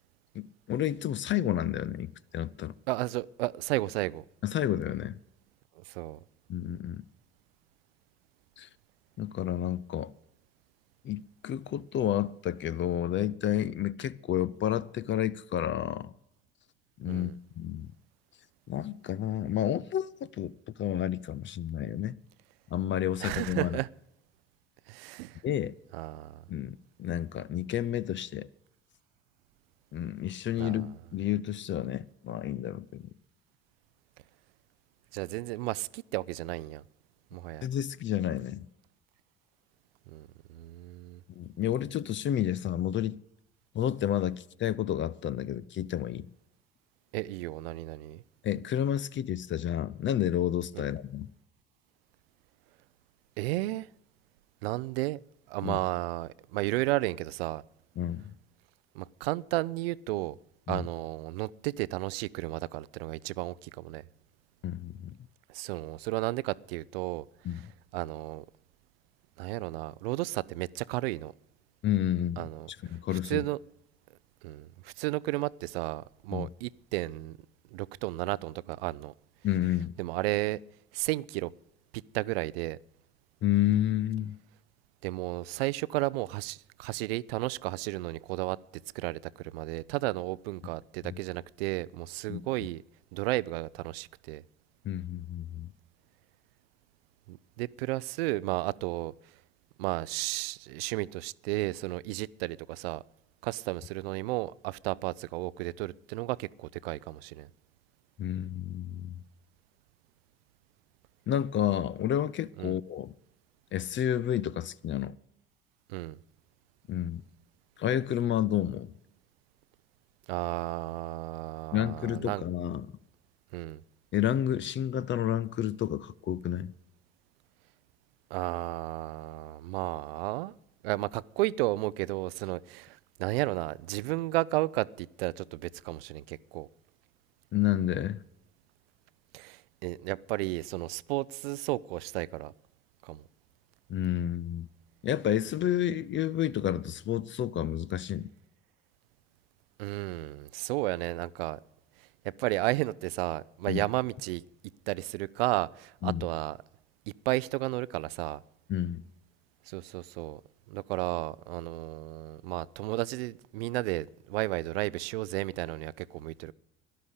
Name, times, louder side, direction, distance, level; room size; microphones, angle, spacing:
voice 1, 0.3-2.7 4.4-5.2 6.5-7.0 8.6-8.7 9.2-10.1 11.0-16.1 17.0-17.9 18.7-20.5 20.8-22.2 22.7-23.8 25.4-25.7 26.5-28.5 29.9-33.1 37.6-38.7 41.4-43.2 43.7-46.3 48.4-51.3 55.6-55.8 58.0-58.3 60.7-60.8 64.6-65.2 67.4-67.6 71.8-72.5 72.8-73.4 76.3-76.5 79.4-79.9 83.4-84.3 91.0-91.2 92.3-92.4 94.8-95.7 108.2-109.2 111.3-113.1 113.7-115.1 116.9-117.2 117.8-118.9 121.7-122.9 124.1-126.7 137.5-138.2 143.9-144.7 145.0-148.3 153.7-153.8 156.0-156.2 158.7-159.0, left 11 dB, 40° left, 0.6 m, -30 dB
voice 2, 2.9-4.2 5.9-6.2 17.0-17.3 23.2-23.9 24.9-25.4 25.9-26.4 30.6-30.9 35.1-36.8 37.3-37.7 40.1-41.2 47.1-48.2 50.7-50.8 53.4-53.9 54.6-55.2 55.5-57.6 59.0-60.4 60.7-64.0 65.5-67.2 67.9-68.4 69.4-71.3 72.4-72.7 73.3-73.6 74.4-77.4 77.7-79.1 80.0-80.6 80.9-81.5 82.1-82.8 85.0-88.6 88.9-92.8 93.1-94.4 97.3-99.1 99.8-103.0 103.4-107.5 112.6-112.8 115.9-116.2 120.3-122.4 123.5-123.8 128.3-130.5 130.8-136.7 139.3-142.5 143.0-143.2 149.8-151.6 152.4-154.4 154.9-156.6 157.3-158.4 159.7-160.4 160.7-166.5, right 19 dB, 70° right, 0.5 m, -33 dB
12.0 x 11.5 x 8.2 m
hypercardioid pair, 60°, 31 cm